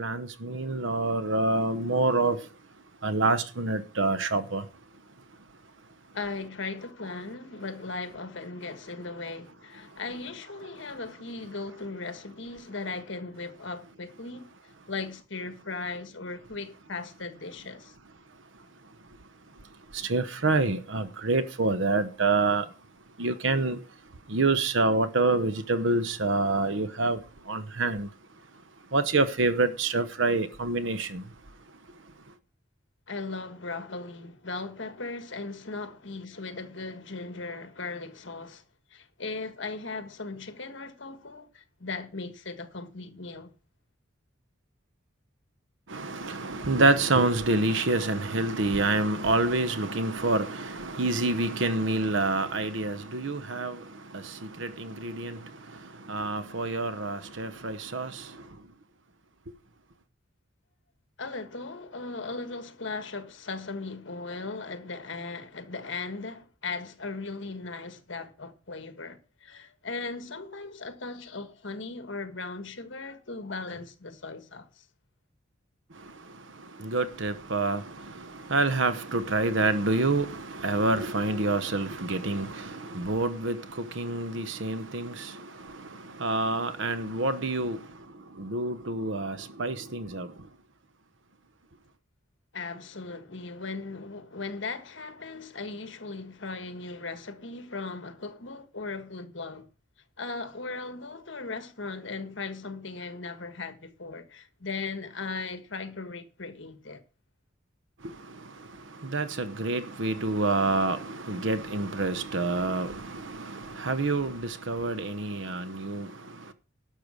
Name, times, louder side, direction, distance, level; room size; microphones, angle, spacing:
voice 1, 0.0-2.5 3.0-4.7 9.9-10.0 19.9-22.7 23.2-23.8 24.3-28.1 28.9-31.3 45.9-58.7 75.9-90.5 108.0-116.5, right 3 dB, 65° right, 0.9 m, -28 dB
voice 2, 6.1-14.5 14.9-17.9 33.1-38.6 38.9-43.5 61.2-74.8 92.5-99.7 100.2-107.0, left 3 dB, 65° left, 1.5 m, -38 dB
12.0 x 6.7 x 6.3 m
head